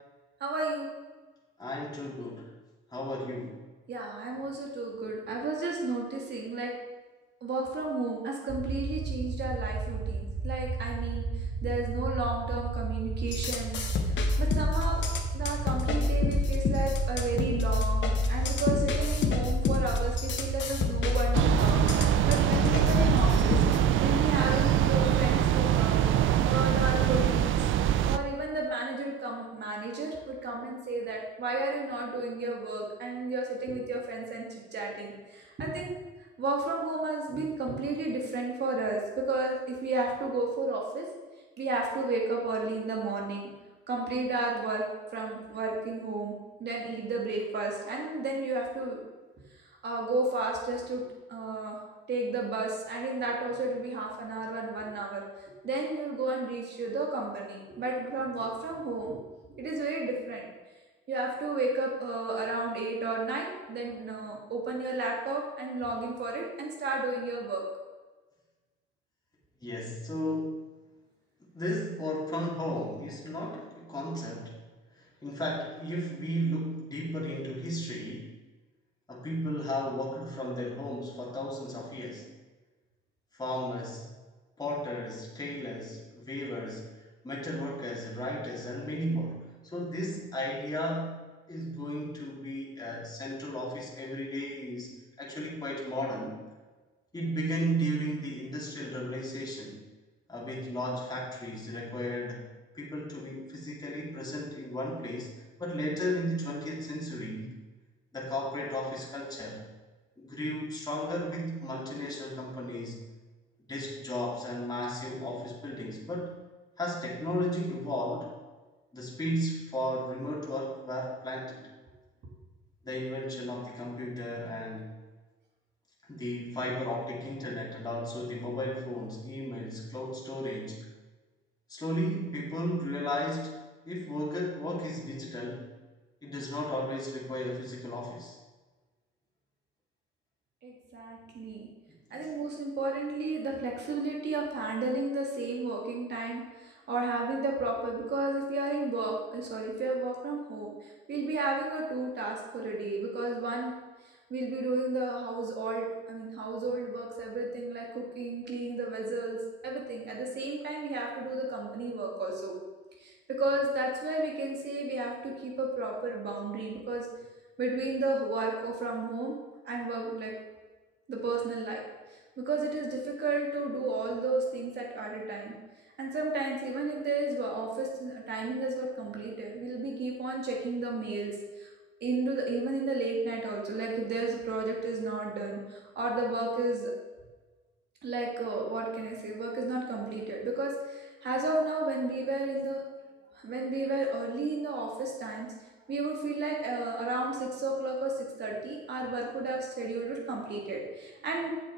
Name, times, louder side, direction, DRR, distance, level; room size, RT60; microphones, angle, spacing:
voice 1, 0.4-0.9 3.9-6.7 7.4-15.0 15.3-21.8 22.2-26.0 26.4-27.7 28.0-36.0 36.4-39.0 39.3-41.0 41.6-43.5 43.9-44.8 45.1-49.0 49.8-51.8 52.1-55.2 55.6-59.2 59.6-60.5 61.1-67.6 140.6-141.7 142.1-153.7 154.3-159.4 159.6-162.5 163.0-163.1 163.4-167.1 167.6-169.4 169.6-170.3 171.1-171.8 172.4-175.5 176.0-181.3 181.6-181.7 182.0-186.9 188.0-192.8 193.3-195.5 195.9-201.5, right 2 dB, 55° right, -1 dB, 2.7 m, -33 dB
voice 2, 1.6-2.5 2.9-3.6 69.6-70.6 71.5-74.6 74.9-78.3 79.1-82.3 83.3-84.1 84.6-86.9 87.2-91.2 91.5-94.9 95.2-96.4 97.1-99.8 100.3-102.4 102.7-107.5 108.1-109.6 110.2-113.0 113.7-116.4 116.8-118.3 118.9-121.7 122.8-124.9 126.1-130.9 131.7-133.6 133.9-135.7 136.2-138.4 142.1-142.3, equal, 20° left, -4 dB, 2.5 m, -35 dB
sound 1, 8.5-22.6, right 4 dB, 40° right, 1.0 m, -34 dB
sound 2, 13.3-23.8, left 3 dB, 65° left, 1.2 m, -28 dB
sound 3, 21.3-28.2, right 11 dB, 75° right, 0.5 m, -24 dB
8.2 x 7.4 x 4.6 m, 1.2 s
cardioid pair, 90°, 20 cm